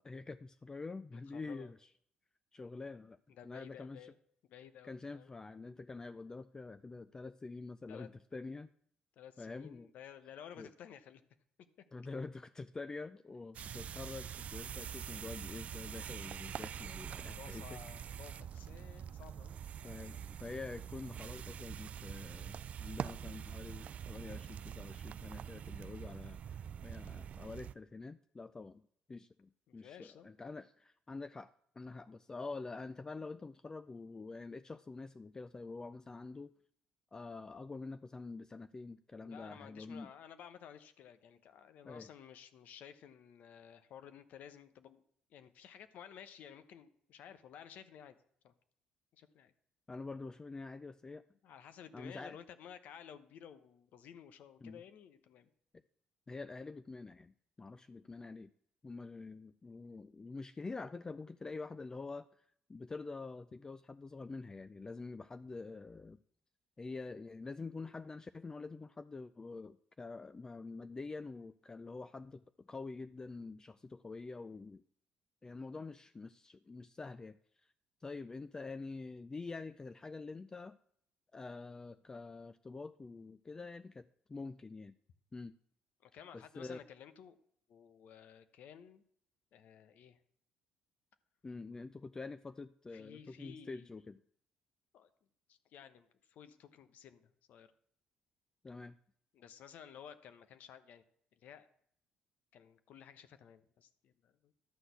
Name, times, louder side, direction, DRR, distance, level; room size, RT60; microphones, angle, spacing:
voice 1, 0.0-1.9 2.5-3.2 3.4-4.1 4.8-8.7 9.4-9.9 10.6-10.7 11.9-17.8 19.8-36.5 37.1-40.1 41.8-42.1 49.9-51.2 51.9-52.4 54.6-54.8 56.3-58.5 58.8-66.2 66.8-74.8 75.4-77.7 78.0-80.8 81.3-84.9 85.3-85.5 86.3-86.8 91.4-94.2 98.6-99.0, left 3 dB, 25° left, 12 dB, 0.3 m, -46 dB
voice 2, 1.1-1.7 3.3-4.2 4.4-5.3 7.9-8.1 9.2-11.2 17.2-19.9 29.7-30.3 39.2-45.0 45.3-48.2 48.4-48.5 49.1-49.5 51.4-55.5 86.0-87.4 87.7-89.0 89.5-90.2 92.9-93.9 94.9-95.1 95.5-97.7 99.3-101.0 101.3-101.7 102.5-104.5, left 8 dB, 65° left, 11 dB, 0.8 m, -54 dB
sound 1, 13.5-27.7, right 8 dB, 50° right, 0.3 m, -45 dB
11.5 x 4.2 x 8.0 m, 0.65 s
supercardioid pair, 80°, 3 cm